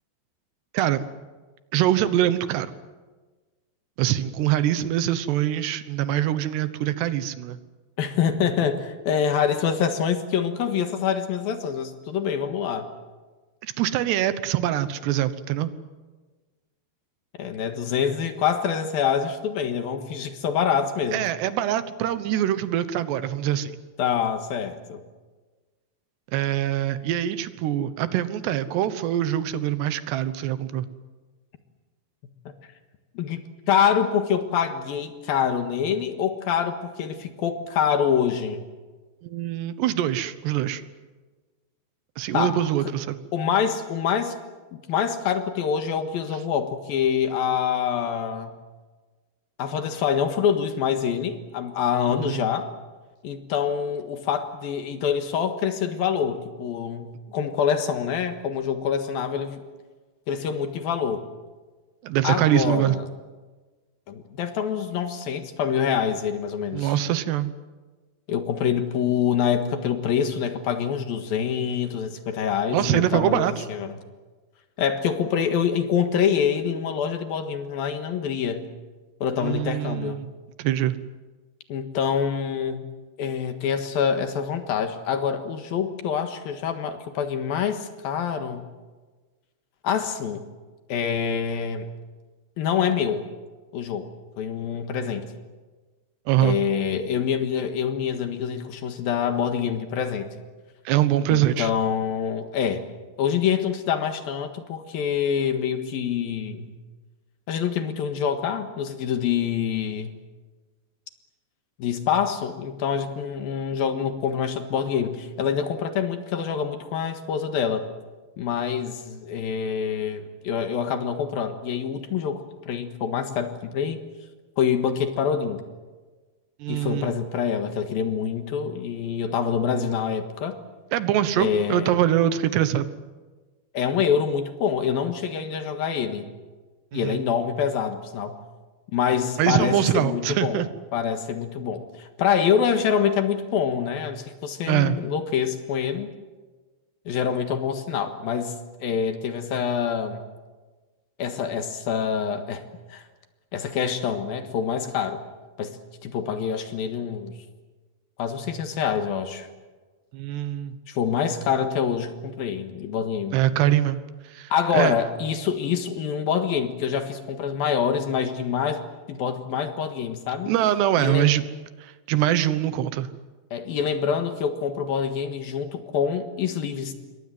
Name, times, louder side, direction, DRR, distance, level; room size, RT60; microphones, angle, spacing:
voice 1, 1.7-2.7 4.0-7.6 13.6-15.7 21.1-23.7 26.3-30.9 39.2-40.8 42.2-43.2 52.2-52.5 62.0-63.0 66.7-67.5 72.7-73.7 79.4-80.3 80.6-81.0 96.3-96.6 100.9-101.7 126.6-127.2 130.9-132.9 136.9-137.2 139.4-140.7 144.7-145.0 160.1-160.8 163.3-164.9 170.5-171.4 171.8-173.1, right 12 dB, 80° right, 13 dB, 3.2 m, -23 dB
voice 2, 8.0-12.9 17.4-21.2 24.0-25.0 33.1-33.4 33.7-38.6 42.3-42.6 43.3-44.3 44.7-48.5 49.6-52.7 53.2-59.6 60.3-61.2 62.2-63.0 64.1-66.9 68.3-73.9 74.8-78.7 79.2-80.2 81.7-82.9 83.2-88.6 89.8-90.4 90.9-91.9 92.6-93.3 93.7-94.1 94.4-95.3 96.4-100.3 101.3-102.9 103.2-106.7 107.5-110.2 111.8-117.9 118.4-124.0 124.6-125.6 126.7-130.6 131.4-132.0 133.7-136.3 136.9-138.4 138.9-140.7 140.9-146.1 147.1-148.5 148.8-150.2 151.2-152.6 152.9-153.0 153.5-155.2 155.6-157.3 158.2-159.5 160.9-163.4 164.5-170.5 171.0-171.3 173.5-176.9, left 7 dB, 65° left, 7 dB, 3.1 m, -26 dB
28.0 x 23.0 x 7.8 m, 1.3 s
omnidirectional pair, 4.9 m